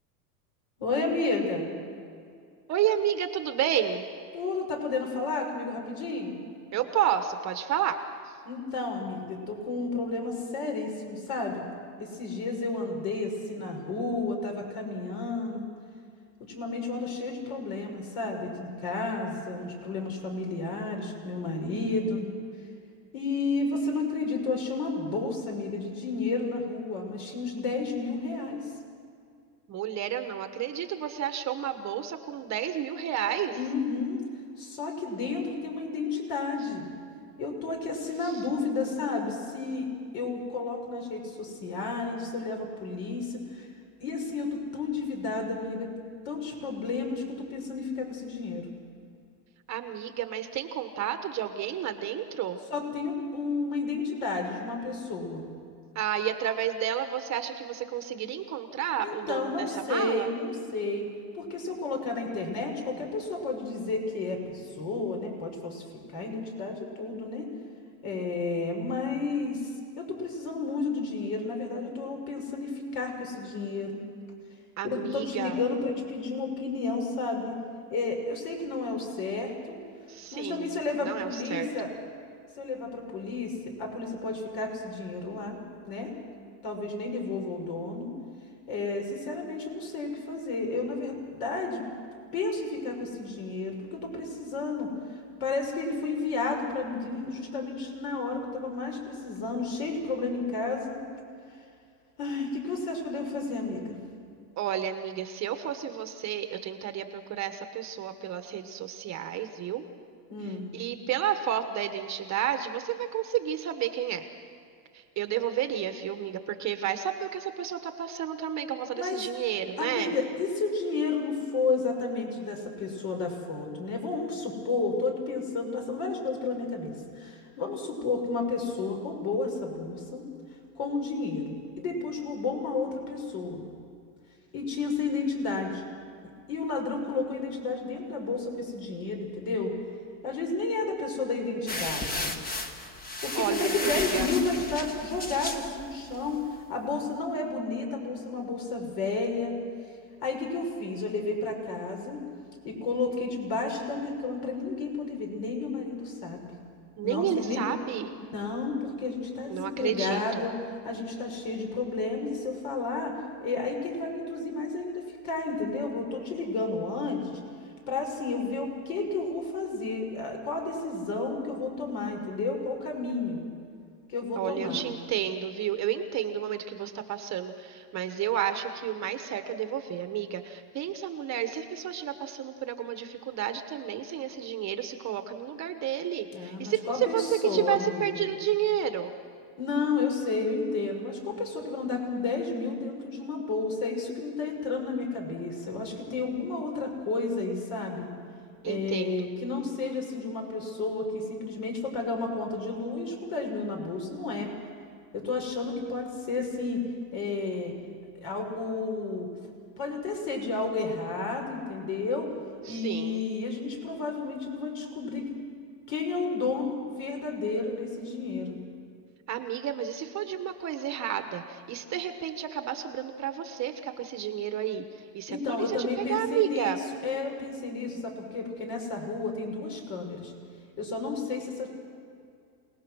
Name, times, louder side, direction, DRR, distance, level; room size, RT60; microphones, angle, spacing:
voice 1, 0.8-1.7 4.3-6.4 8.4-11.6 12.0-15.7 16.4-22.2 23.1-28.7 33.5-34.2 34.6-36.9 37.4-39.9 40.1-43.7 44.0-45.9 46.2-48.7 52.7-55.5 59.0-61.1 61.3-65.8 66.1-67.5 68.0-69.7 70.0-74.0 74.8-77.6 77.9-79.8 80.3-81.9 82.6-85.6 85.9-86.1 86.6-88.1 88.7-91.8 92.3-94.9 95.4-101.0 102.2-104.0 110.3-110.6 119.0-119.3 119.8-130.3 130.8-133.6 134.5-135.8 136.5-139.7 140.2-142.4 143.2-149.6 150.2-152.2 152.6-156.6 157.0-157.8 158.2-160.5 160.8-163.1 163.4-167.2 167.9-173.4 174.1-174.8 186.3-188.2 189.6-198.1 198.6-204.5 205.1-206.8 207.1-207.7 208.2-209.3 209.8-212.3 212.7-215.3 215.9-218.6 225.3-230.3 230.8-231.7, left 3 dB, 55° left, 3 dB, 6.0 m, -32 dB
voice 2, 2.7-4.1 6.7-8.0 29.7-33.6 49.7-52.6 55.9-60.3 74.8-75.6 80.1-81.7 104.6-109.8 110.7-114.2 115.2-120.1 143.3-144.3 157.0-158.1 159.5-160.2 174.4-189.1 198.6-199.3 212.6-213.2 219.3-224.8 225.1-226.8, right 10 dB, 35° right, 8 dB, 1.3 m, -31 dB
sound 1, 141.7-146.3, left 2 dB, 15° left, 1.6 m, -34 dB
28.0 x 19.0 x 6.3 m, 2.3 s
supercardioid pair, 130°, 50 cm